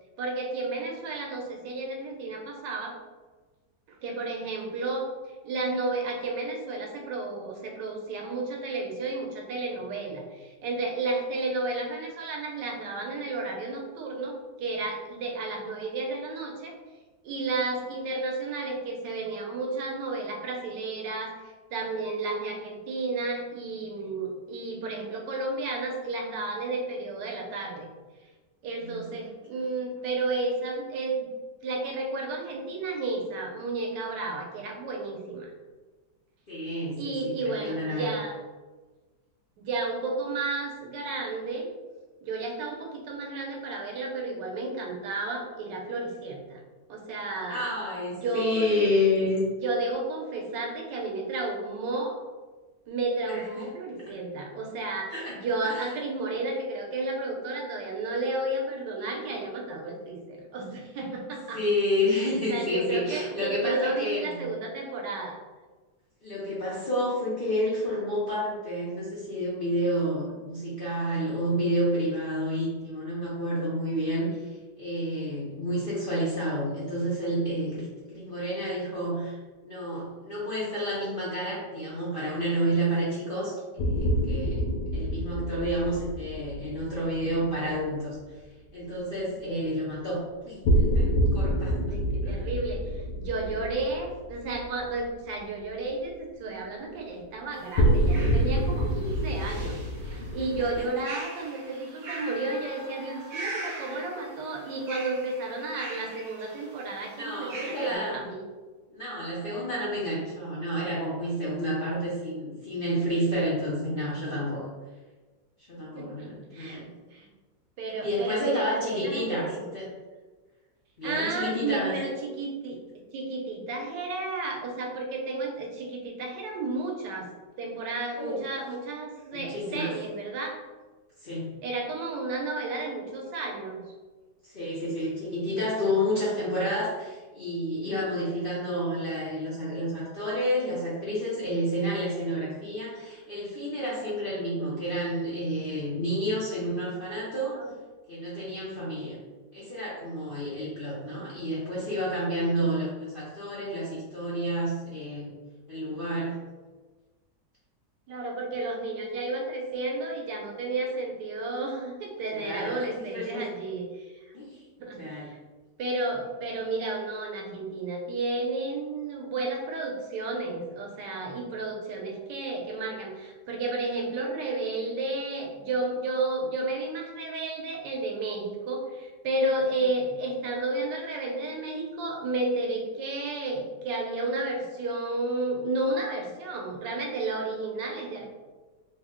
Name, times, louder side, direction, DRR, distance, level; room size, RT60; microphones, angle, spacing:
voice 1, 0.2-3.0 4.0-5.1 5.4-16.7 17.2-21.3 21.7-27.9 28.6-31.3 31.6-35.5 37.0-38.4 39.6-41.7 42.2-46.6 46.9-47.6 48.1-48.7 49.6-52.2 52.9-61.6 62.1-65.4 91.8-108.4 115.9-116.9 117.1-117.3 117.8-119.7 121.0-127.3 127.6-130.6 131.6-133.9 147.5-147.7 158.1-164.3 164.8-165.4 165.8-188.3, right 2 dB, 90° right, 1 dB, 1.3 m, -32 dB
voice 2, 28.8-29.1 29.5-29.6 36.5-38.1 47.5-49.4 53.3-53.7 55.1-55.4 55.6-55.9 61.5-64.5 66.2-74.4 74.8-77.9 78.1-79.4 79.6-84.6 84.9-88.1 88.7-91.7 92.2-92.4 100.1-100.4 107.2-108.3 108.9-114.7 115.7-116.9 118.0-119.9 121.0-122.0 128.2-128.4 129.3-129.9 131.2-131.5 134.5-147.6 148.1-149.2 149.5-155.3 155.7-156.4 162.3-163.4 164.3-164.6 165.0-165.3, equal, 55° left, -8 dB, 0.6 m, -30 dB
sound 1, 83.8-87.9 90.6-95.0 95.4-95.5 97.7-100.8, equal, 85° left, 1.2 m, -27 dB
sound 2, 97.5-107.9, right 2 dB, 60° right, 0.7 m, -42 dB
3.2 x 2.1 x 3.5 m, 1.3 s
omnidirectional pair, 1.8 m